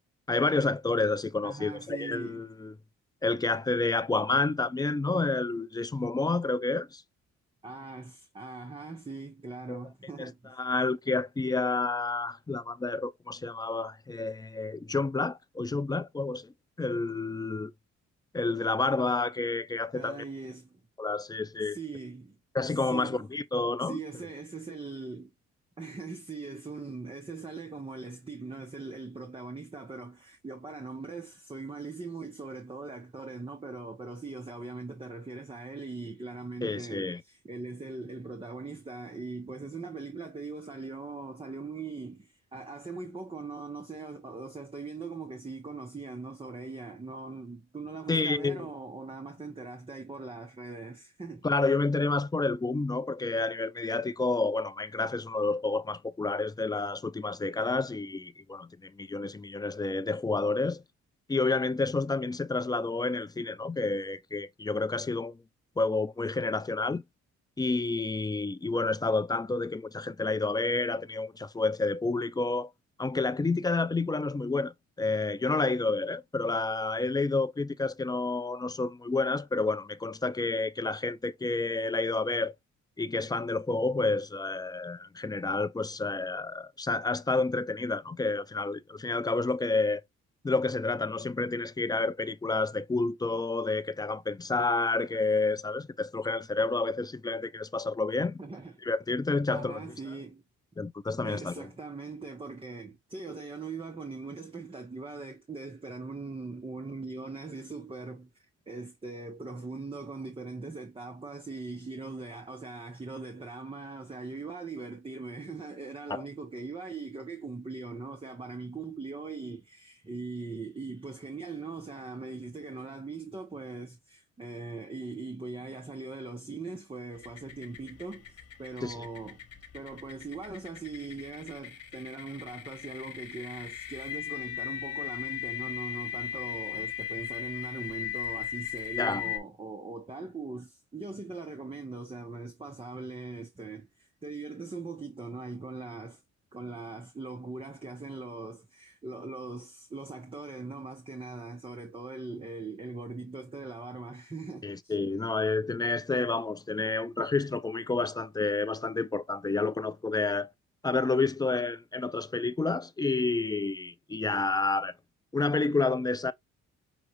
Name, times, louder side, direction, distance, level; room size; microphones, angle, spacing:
voice 1, 0.3-2.7 3.2-7.0 9.7-9.8 10.2-10.3 10.6-16.5 16.8-17.7 18.3-20.2 21.0-21.8 22.5-24.0 36.6-37.2 48.1-48.7 51.4-60.8 61.3-65.4 65.8-67.0 67.6-72.7 73.0-82.5 83.0-90.0 90.4-98.4 98.8-99.8 100.8-101.7 116.1-116.3 128.8-129.0 139.0-139.2 154.6-160.5 160.8-164.9 165.3-166.3, left 3 dB, 15° left, 0.4 m, -29 dB
voice 2, 1.4-2.4 7.6-10.6 19.9-20.8 21.6-22.4 22.9-23.3 23.8-25.3 25.8-51.5 98.4-98.8 99.5-100.4 101.2-129.4 129.7-146.2 146.5-154.9, right 3 dB, 20° right, 1.0 m, -41 dB
sound 1, 127.2-139.4, left 11 dB, 55° left, 1.3 m, -37 dB
6.1 x 2.4 x 3.0 m
cardioid pair, 90°, 30 cm